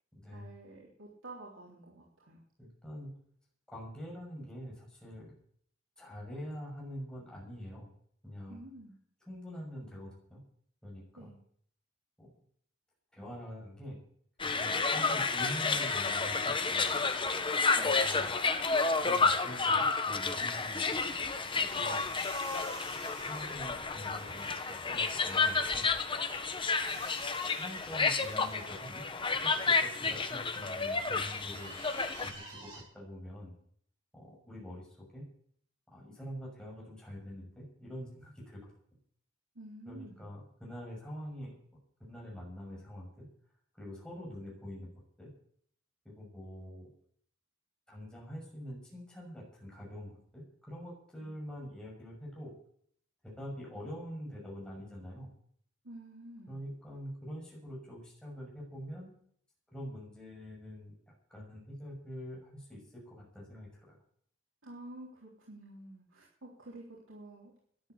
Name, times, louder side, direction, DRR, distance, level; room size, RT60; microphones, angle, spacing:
voice 1, 0.3-2.4 8.5-9.0 11.2-11.4 17.7-18.0 39.6-40.2 51.2-51.3 55.8-56.6 64.6-67.5, right 2 dB, 80° right, -4 dB, 3.7 m, -50 dB
voice 2, 2.6-3.1 3.7-5.3 6.0-7.9 8.2-8.6 9.3-10.4 10.8-11.3 12.2-12.3 13.1-14.0 14.4-17.0 17.8-18.3 19.0-21.0 21.7-22.1 23.2-25.9 26.9-27.1 27.5-31.7 32.2-33.5 34.1-35.2 35.9-38.7 39.8-41.5 42.0-43.3 43.7-44.9 45.2-45.3 46.0-46.9 47.9-52.5 53.2-55.3 56.5-59.1 59.7-60.9 61.3-64.0, equal, 5° left, -4 dB, 6.4 m, -45 dB
sound 1, 14.4-32.3, left 4 dB, 25° left, 1.2 m, -31 dB
sound 2, 19.5-25.9 26.3-30.7 31.0-32.8, right 2 dB, 25° right, 6.8 m, -53 dB
12.5 x 11.0 x 8.0 m, 0.63 s
head